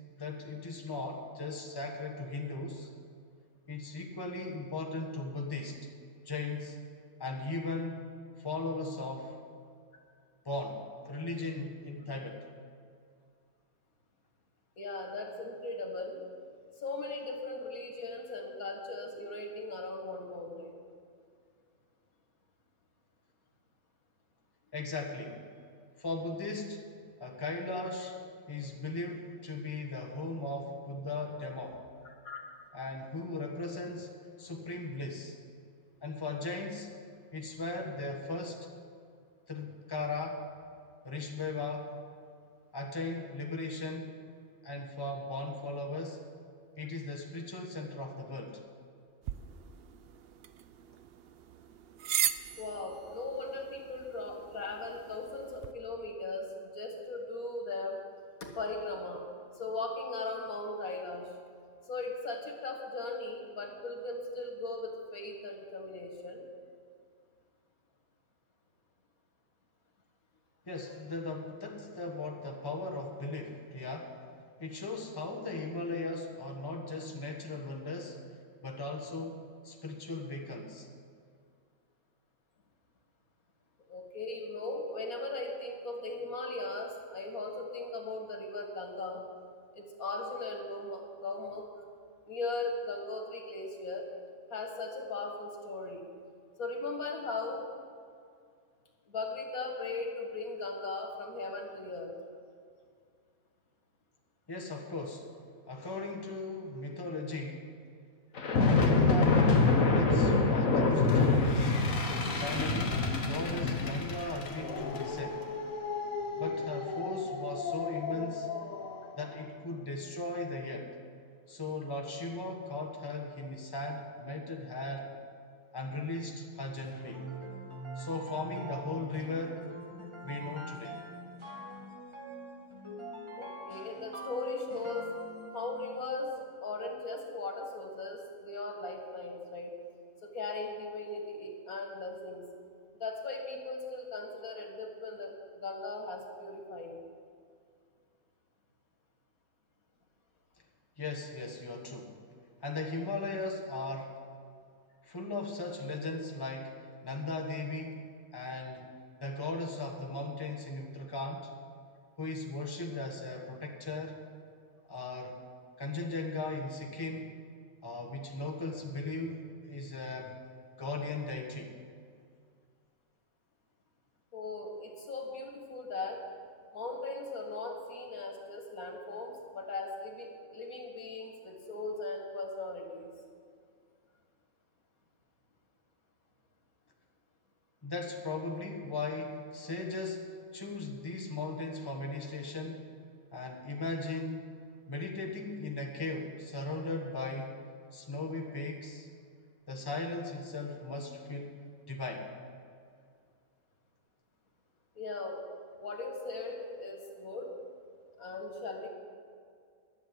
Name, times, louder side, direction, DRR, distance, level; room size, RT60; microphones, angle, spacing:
voice 1, 0.2-2.9 3.7-5.8 6.2-6.8 7.2-8.0 8.4-9.4 10.4-12.4 24.7-25.4 26.0-26.8 27.2-28.2 28.5-31.8 32.7-34.1 34.4-35.4 36.0-36.9 37.3-38.6 39.5-40.4 41.0-41.9 42.7-44.2 44.6-46.2 46.8-48.6 70.7-74.2 74.6-78.2 78.6-80.9 104.5-105.3 105.7-107.7 108.6-111.8 112.4-115.4 116.4-118.5 119.2-120.9 121.5-125.1 125.7-127.3 128.0-129.6 130.2-131.0 151.0-152.1 152.6-154.2 155.0-158.1 158.3-158.9 159.2-161.5 162.2-164.2 164.9-165.4 165.8-167.3 167.8-170.3 170.8-171.7 187.8-190.3 190.5-192.9 193.3-194.5 194.9-197.5 197.9-199.1 199.7-201.6 201.9-202.3, left 3 dB, 15° left, 1 dB, 1.3 m, -38 dB
voice 2, 14.8-16.2 16.8-20.8 32.2-32.4 52.6-58.0 58.6-59.2 59.5-61.3 61.9-66.4 83.9-89.2 89.7-91.7 92.3-94.1 94.5-96.0 96.6-97.6 99.1-102.1 133.4-135.1 135.5-139.7 140.2-142.4 143.0-147.0 174.3-176.2 176.7-183.1 197.2-197.3 205.0-205.4 205.8-207.5 208.2-208.9, left 3 dB, 85° left, 2 dB, 2.1 m, -38 dB
sound 1, 49.2-55.7, right 10 dB, 65° right, 0.6 m, -39 dB
sound 2, 108.4-118.9, left 3 dB, 70° left, 1.6 m, -28 dB
sound 3, 126.8-136.0, right 1 dB, 20° right, 2.1 m, -44 dB
11.5 x 6.9 x 9.5 m, 2.2 s
omnidirectional pair, 1.5 m